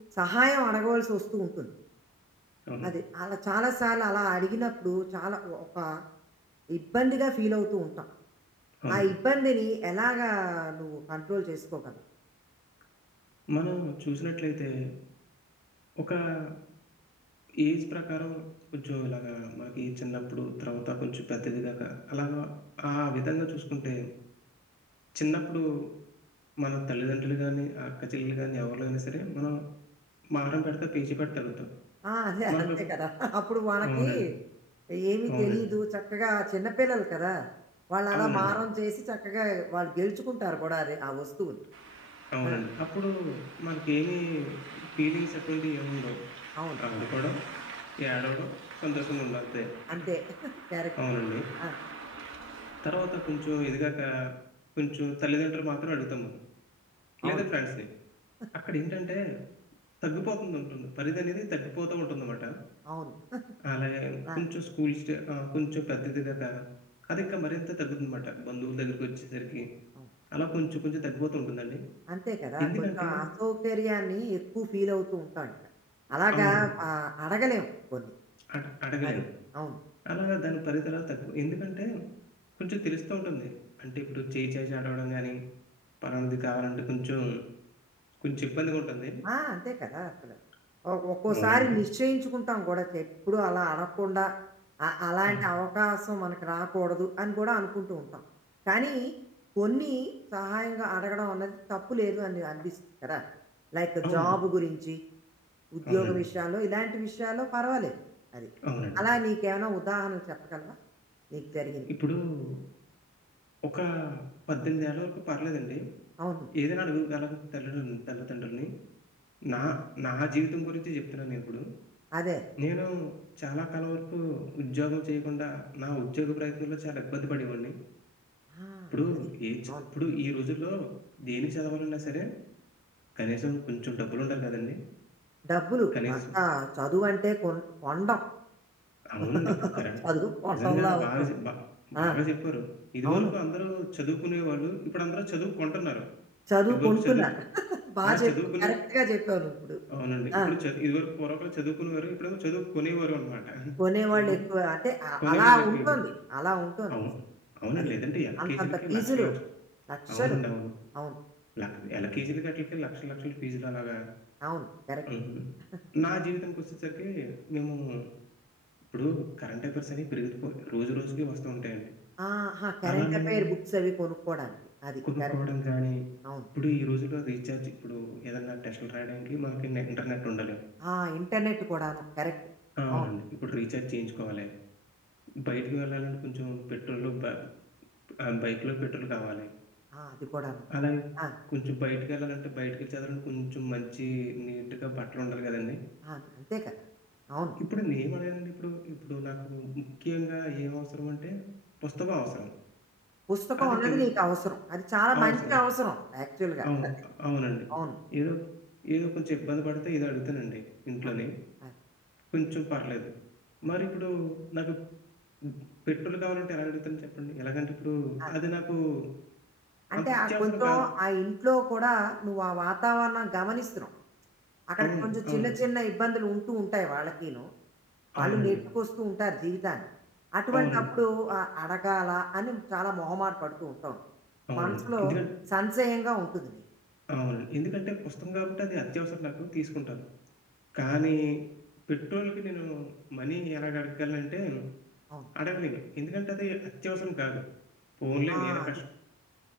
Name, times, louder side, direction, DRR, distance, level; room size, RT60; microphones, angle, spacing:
voice 1, 0.2-1.7 2.8-6.0 6.7-7.9 8.9-11.9 32.0-34.3 34.9-37.5 37.9-41.6 42.4-42.6 46.6-46.8 49.9-50.9 51.6-51.7 57.2-57.4 62.9-63.4 64.2-64.4 72.1-75.5 76.1-78.1 79.0-79.2 79.5-79.8 89.2-90.4 90.8-94.3 94.8-98.2 98.7-99.1 99.6-102.7 103.0-103.2 103.7-105.0 105.7-107.9 108.3-108.5 108.9-110.2 110.5-110.7 111.3-111.9 116.2-116.5 122.1-122.4 128.5-128.9 129.7-129.8 135.4-138.2 139.2-141.3 141.9-142.2 143.0-143.3 146.5-148.3 148.6-149.8 150.3-150.6 153.8-157.0 157.8-157.9 158.4-159.3 159.9-160.4 160.9-161.1 164.4-165.0 172.2-174.5 174.8-175.3 176.2-176.5 180.8-182.3 182.9-183.1 189.9-190.6 191.2-191.3 196.0-196.6 197.3-197.5 203.3-206.6 207.7-207.9 211.0-211.1 218.2-218.3 219.9-223.9 224.7-227.5 228.2-229.8 230.3-234.0 234.6-235.2 235.5-236.6 245.1-245.2 248.3-248.7, right 1 dB, 15° right, 5 dB, 0.8 m, -29 dB
voice 2, 8.8-9.1 13.5-15.0 16.0-16.6 17.5-18.4 18.7-22.5 22.8-24.1 25.1-25.9 26.6-29.6 30.3-31.7 32.5-32.8 33.8-34.3 35.3-35.6 38.1-38.6 42.3-46.2 46.8-47.4 48.0-50.1 51.0-51.4 52.8-54.3 54.8-56.3 57.2-57.9 58.6-59.4 60.0-62.6 63.6-66.6 67.1-69.7 70.3-71.8 72.6-73.3 76.3-76.7 78.5-79.3 80.1-82.0 82.6-83.5 83.8-85.4 86.0-87.4 88.2-89.2 91.3-91.8 95.3-95.4 104.0-104.3 105.9-106.2 108.6-109.1 112.0-112.6 113.7-114.2 114.5-115.9 116.5-118.7 119.4-121.7 122.6-123.1 123.4-127.8 128.9-130.9 131.2-132.3 133.2-134.8 135.9-136.1 139.1-140.0 140.5-141.5 141.9-142.7 142.9-146.0 146.7-147.2 148.0-148.7 149.9-153.7 154.1-154.5 155.2-155.9 156.9-157.1 157.6-159.3 160.1-160.7 161.6-164.1 165.1-165.4 165.9-168.1 168.9-171.9 172.8-173.4 175.0-176.0 176.5-180.6 182.8-184.5 185.4-187.4 188.2-189.5 190.7-191.0 191.5-195.8 197.7-201.5 201.8-202.5 203.6-204.0 205.1-205.6 206.6-206.9 207.2-207.7 208.1-208.4 208.8-211.3 212.3-213.1 213.6-214.8 215.4-215.5 215.9-219.1 219.9-220.8 224.8-225.5 228.1-228.6 230.5-230.9 234.5-235.3 237.1-240.0 240.7-241.4 241.9-244.6 245.3-247.4 248.0-248.8, left 1 dB, 45° left, 3 dB, 1.9 m, -32 dB
sound 1, 41.7-53.7, right 4 dB, 55° right, 1.5 m, -45 dB
20.0 x 13.0 x 3.0 m, 0.70 s
head